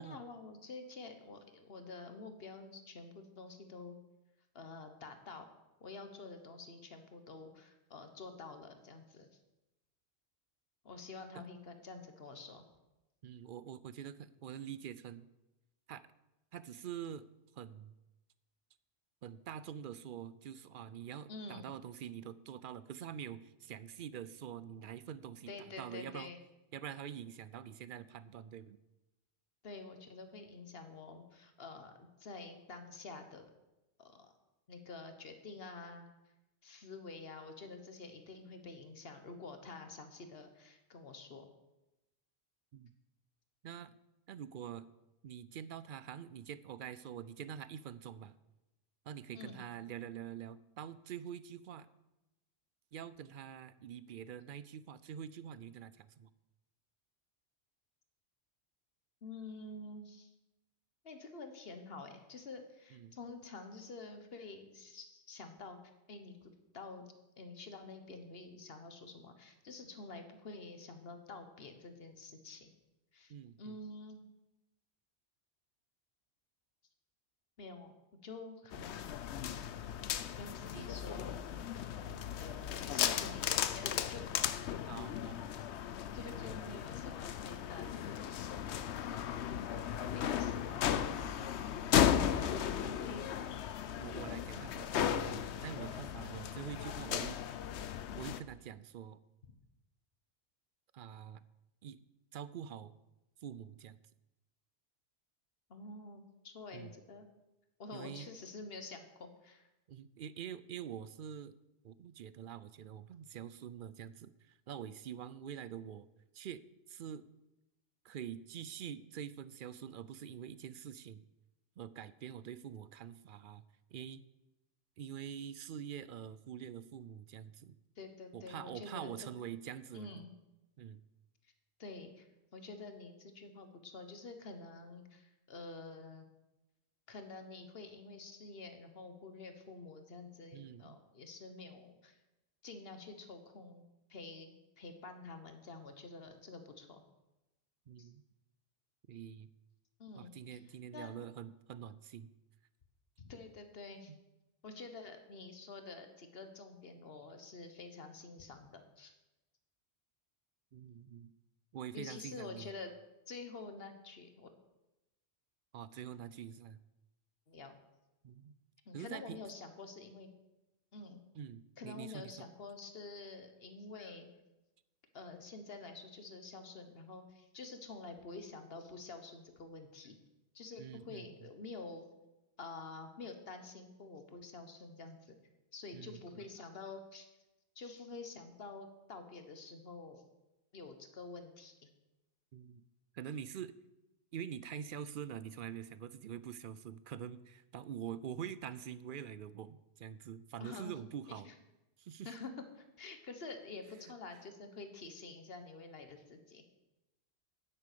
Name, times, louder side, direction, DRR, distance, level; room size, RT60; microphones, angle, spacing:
voice 1, 0.0-4.0 4.5-5.5 5.8-9.3 10.8-12.6 21.3-21.7 25.5-26.4 29.6-33.5 34.0-34.3 34.7-36.1 36.6-41.5 49.3-49.6 59.2-60.3 61.0-65.8 66.1-67.1 67.4-72.7 73.1-74.2 77.6-77.9 78.2-79.1 80.4-81.3 82.4-84.2 86.1-88.2 89.5-91.3 92.3-93.2 105.7-107.3 107.8-109.7 128.0-129.1 129.9-130.3 131.8-136.2 137.1-142.2 142.6-143.8 144.1-147.0 148.0-148.1 150.0-150.6 150.9-151.1 153.2-154.1 154.6-159.1 161.9-162.9 163.3-164.5 167.5-167.7 168.9-170.3 170.9-171.2 171.8-174.3 175.1-180.2 180.5-182.0 182.6-185.4 185.7-187.3 187.7-190.2 190.7-191.9 200.6-200.9 201.3-201.5 202.2-206.6, left 3 dB, 60° left, 7 dB, 1.4 m, -48 dB
voice 2, 13.2-15.3 15.9-16.0 16.5-17.3 17.5-17.9 19.2-26.3 26.7-28.8 42.7-42.9 43.6-44.0 44.3-44.9 45.2-48.3 49.1-51.9 52.9-56.3 62.9-63.1 73.3-73.8 80.7-80.9 82.0-82.2 84.8-85.5 86.1-86.5 91.4-92.1 92.5-92.9 94.0-97.4 98.1-99.2 100.9-101.4 101.8-102.0 102.3-102.9 103.4-104.0 106.7-106.9 107.9-108.3 109.9-111.5 111.8-116.1 116.3-116.6 116.9-117.3 118.0-121.3 121.8-123.6 123.9-124.2 125.0-127.7 128.3-130.2 130.8-131.0 140.5-141.0 147.9-148.2 149.1-149.5 150.2-152.3 154.1-154.2 160.7-161.3 161.7-162.7 165.7-166.8 168.2-168.5 168.9-169.4 171.4-172.5 180.8-181.5 185.9-186.4 192.5-192.8 193.1-193.7 194.3-201.5 202.0-202.3, right 9 dB, 60° right, 17 dB, 0.6 m, -46 dB
sound 1, 78.7-98.4, left 9 dB, 75° left, 0.9 m, -36 dB
9.6 x 8.9 x 6.7 m, 0.98 s
omnidirectional pair, 1.2 m